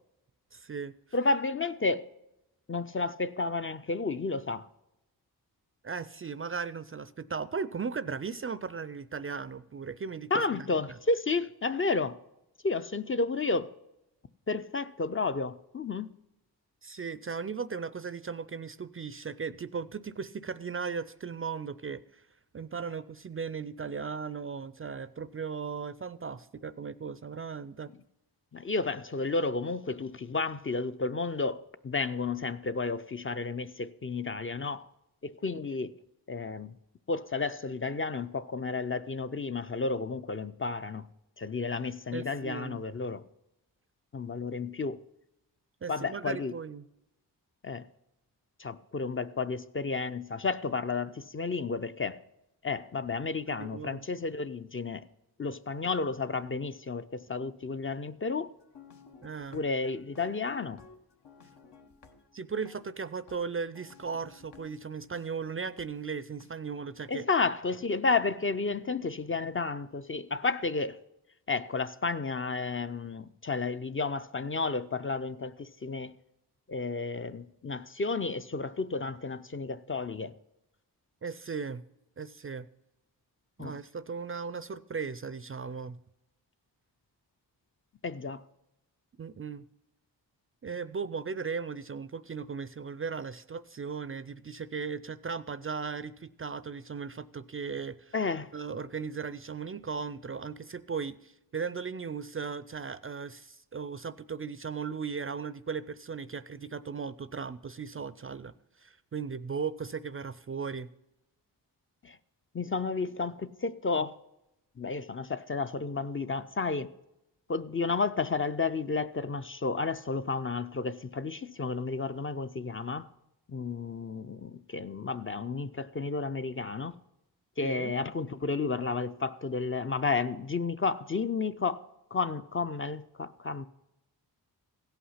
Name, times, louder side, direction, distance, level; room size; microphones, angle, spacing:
voice 1, 0.5-0.9 5.8-10.6 16.8-22.2 22.5-27.9 42.1-42.8 45.8-46.9 53.6-54.0 59.2-59.6 62.3-67.3 81.2-81.8 82.2-82.7 83.6-86.0 89.2-89.6 90.6-98.1 98.5-108.5 108.8-110.9 127.6-127.9, right 5 dB, 35° right, 0.4 m, -37 dB
voice 2, 1.1-2.1 2.7-4.7 10.3-12.2 12.6-13.7 14.5-16.1 28.5-34.9 35.2-35.9 36.3-36.7 37.1-41.1 41.4-43.2 44.1-45.0 45.9-46.5 47.6-47.8 48.6-52.2 52.6-55.1 55.4-58.5 59.5-60.8 67.1-71.0 71.5-76.1 76.7-80.3 83.6-83.8 88.0-88.4 98.1-98.5 112.0-112.2 112.5-114.2 114.8-116.9 117.5-123.1 123.5-126.9 127.6-131.8 132.1-133.6, left 4 dB, 30° left, 0.4 m, -32 dB
sound 1, 58.6-65.3 65.8-65.9 66.4-66.5, left 5 dB, 75° left, 1.2 m, -55 dB
16.0 x 5.7 x 5.7 m
cardioid pair, 70°, 42 cm